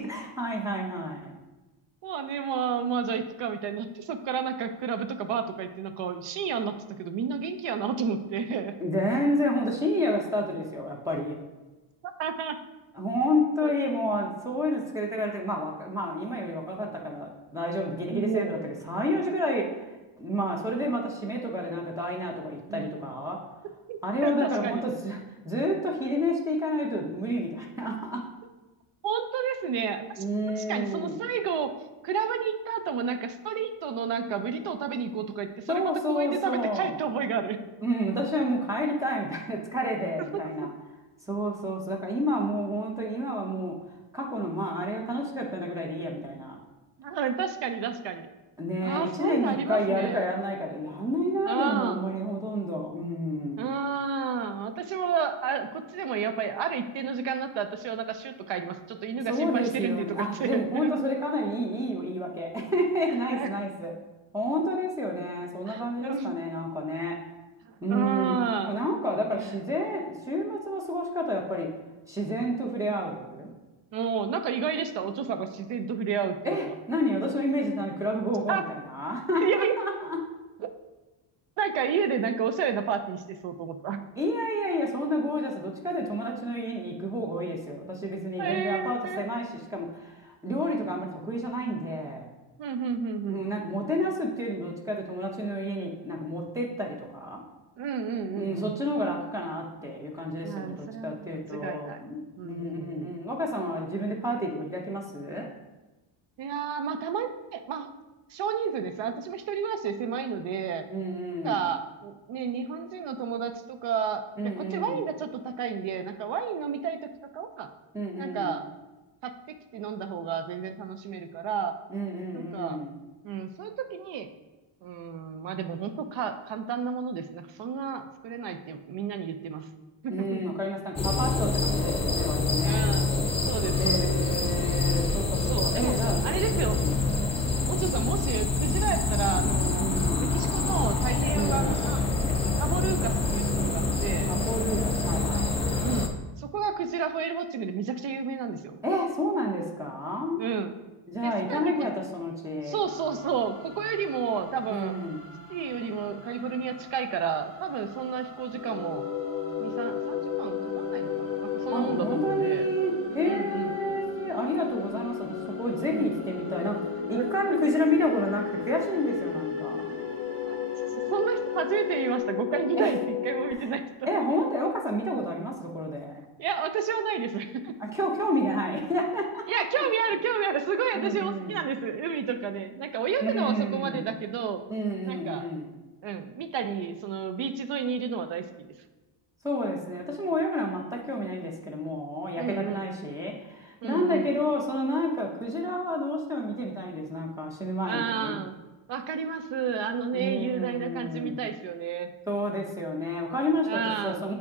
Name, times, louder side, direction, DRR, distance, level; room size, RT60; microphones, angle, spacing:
voice 1, 0.0-1.4 8.8-11.3 12.9-19.6 20.2-23.4 24.0-25.2 25.4-28.2 30.2-31.2 35.7-36.9 37.8-40.7 41.3-43.8 44.1-46.6 48.6-53.7 59.3-63.9 64.3-67.2 67.8-71.7 72.1-73.5 76.4-80.2 84.2-92.3 93.3-97.4 98.4-105.5 110.9-111.6 114.4-115.0 117.9-118.6 121.9-122.9 130.1-133.0 133.8-136.2 136.5-137.0 139.8-140.4 141.3-141.8 144.3-145.5 148.8-150.4 151.1-152.8 154.7-155.3 161.7-169.9 172.8-172.9 173.5-173.7 174.0-176.2 177.8-179.6 180.9-181.6 183.2-184.1 184.7-185.7 189.4-198.4 200.1-201.4 202.3-204.3, equal, 5° right, 0 dB, 0.8 m, -30 dB
voice 2, 2.0-8.8 12.0-12.6 13.6-13.7 18.1-18.6 22.7-22.9 23.9-24.8 29.0-30.2 30.7-31.7 32.0-37.6 40.3-40.7 47.0-48.3 48.8-50.2 51.5-52.0 53.6-61.0 63.3-63.5 65.7-66.4 67.9-68.8 69.3-69.5 73.9-76.7 78.5-78.6 79.4-79.8 80.6-80.7 81.6-84.0 88.4-89.2 92.6-93.4 97.8-98.7 100.4-102.0 102.4-103.1 106.4-107.9 108.3-110.9 111.4-117.7 118.2-118.7 119.2-121.8 122.3-122.8 123.2-124.3 124.8-129.7 130.0-130.4 132.6-133.2 133.5-134.3 135.5-136.0 136.2-136.8 137.7-139.9 140.2-142.0 142.3-144.3 145.8-146.1 146.4-148.8 150.4-150.7 151.2-151.9 152.6-154.9 155.5-159.0 159.6-162.6 163.2-163.8 165.9-166.1 167.1-167.7 170.5-170.6 170.9-174.1 176.4-177.7 179.5-184.6 185.0-185.5 186.0-188.4 192.4-192.9 193.8-194.3 197.9-198.6 198.9-202.1 203.7-204.2, right 7 dB, 65° right, 9 dB, 0.7 m, -31 dB
sound 1, 131.0-146.1, left 3 dB, 15° left, 0.4 m, -26 dB
sound 2, 152.8-172.2, right 1 dB, 30° right, 1.1 m, -47 dB
sound 3, 158.5-173.5, left 8 dB, 60° left, 0.6 m, -33 dB
8.5 x 2.8 x 4.8 m, 1.1 s
cardioid pair, 155°, 47 cm